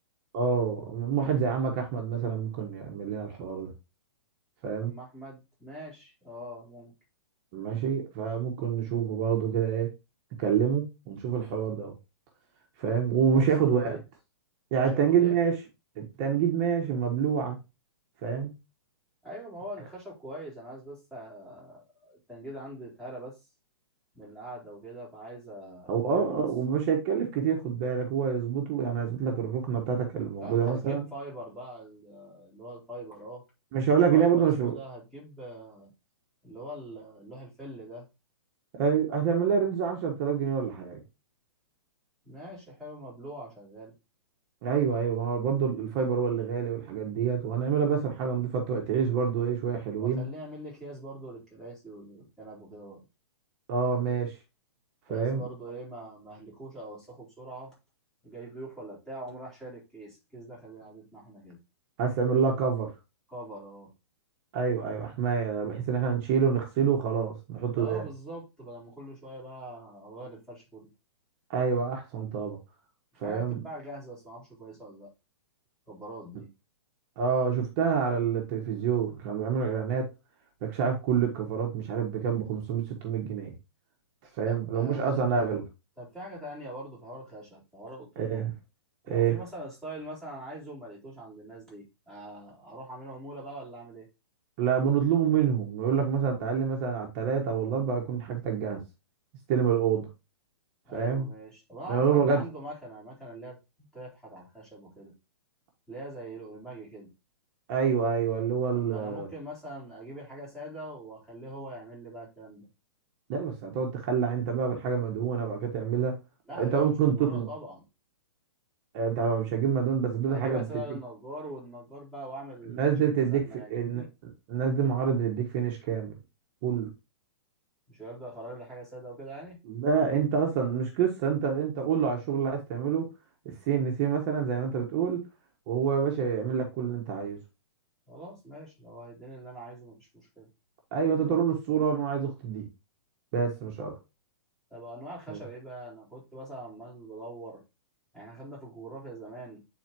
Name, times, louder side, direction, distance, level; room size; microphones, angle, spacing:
voice 1, 0.3-3.7 4.6-4.9 7.5-9.9 10.4-11.9 12.8-14.0 14.7-15.5 16.0-17.6 18.2-18.5 25.9-31.1 33.7-34.7 38.7-41.0 44.6-50.3 53.7-54.3 55.1-55.4 62.0-62.9 64.5-68.1 71.5-72.6 73.2-73.6 77.2-80.1 80.6-83.5 84.4-85.6 88.2-88.5 89.1-89.4 94.6-98.8 99.5-100.1 100.9-101.3 101.9-102.4 107.7-109.3 113.3-116.1 116.5-117.5 118.9-120.8 122.7-123.4 123.7-126.1 126.6-126.9 129.7-133.1 133.7-135.2 135.7-137.4 140.9-142.7 143.3-143.9 145.3-145.4, right 7 dB, 40° right, 1.5 m, -27 dB
voice 2, 4.8-6.9 13.3-14.0 14.9-15.4 19.2-23.4 24.1-26.5 30.4-33.4 34.1-35.9 36.4-38.1 42.2-43.9 50.0-53.0 55.1-57.8 58.2-61.6 63.3-63.9 67.7-70.9 73.2-75.1 75.9-76.5 84.4-85.5 86.0-88.5 89.0-94.1 100.8-105.1 105.9-107.1 108.7-112.7 116.5-117.8 120.3-124.1 127.9-129.6 138.1-140.5 144.7-147.6 148.1-149.6, right 1 dB, 5° left, 3.9 m, -43 dB
9.0 x 4.2 x 3.0 m
hypercardioid pair, 145°, 14 cm